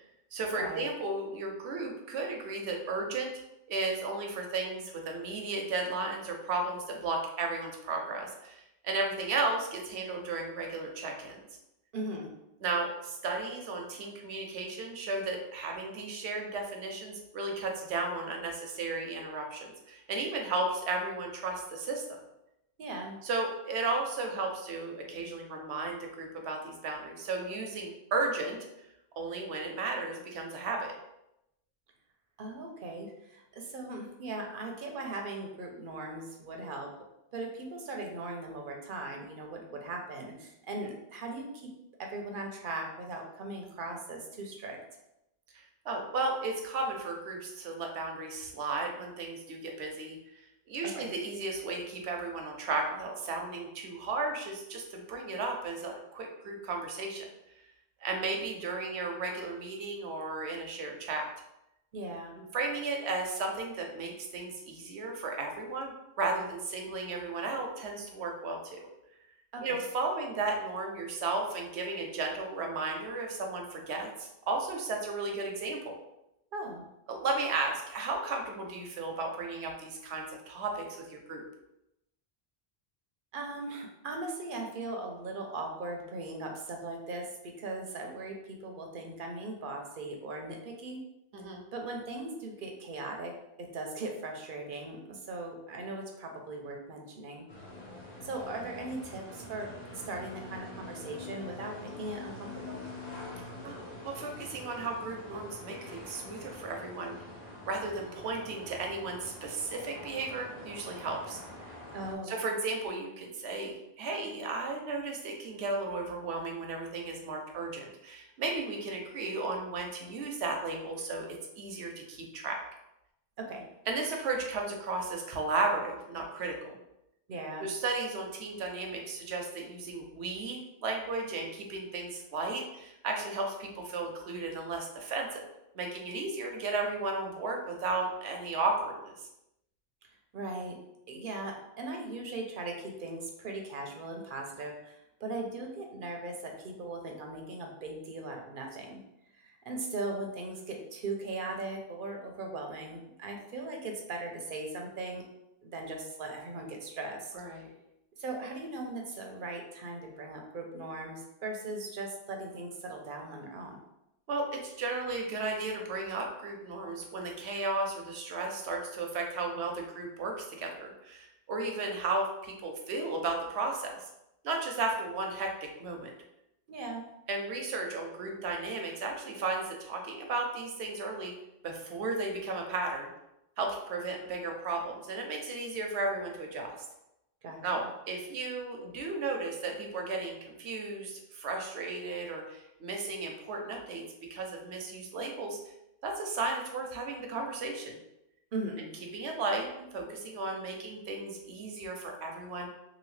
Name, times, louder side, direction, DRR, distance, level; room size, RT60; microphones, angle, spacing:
voice 1, 0.3-3.4 3.7-11.4 12.6-22.2 23.2-28.6 29.2-30.9 45.5-50.2 50.7-57.3 58.0-61.3 62.5-65.9 66.2-68.8 69.6-76.0 77.1-81.4 91.3-91.6 103.6-107.2 107.7-111.4 112.3-122.6 123.9-126.8 127.6-135.4 135.7-139.1 157.3-157.7 164.3-174.0 174.4-176.1 177.3-181.3 181.6-183.1 183.6-186.7 187.6-194.0 194.3-195.6 196.0-198.0 198.8-198.9 199.1-202.7, right 3 dB, 90° right, 2 dB, 0.9 m, -34 dB
voice 2, 11.9-12.3 22.8-23.2 32.4-36.9 37.3-41.7 42.0-44.8 50.8-51.1 61.9-62.3 69.5-69.8 76.5-76.9 83.3-91.0 91.7-93.3 93.6-97.4 98.2-102.8 111.9-112.4 123.4-123.7 127.3-127.7 140.3-140.8 141.1-149.0 149.4-155.2 155.6-157.3 158.2-163.8 176.7-177.0 187.4-187.9 198.5-198.9, right 2 dB, 60° right, 2 dB, 0.7 m, -39 dB
sound 1, 97.5-112.1, left 2 dB, 45° left, 0.7 m, -45 dB
2.8 x 2.7 x 3.1 m, 0.86 s
omnidirectional pair, 1.1 m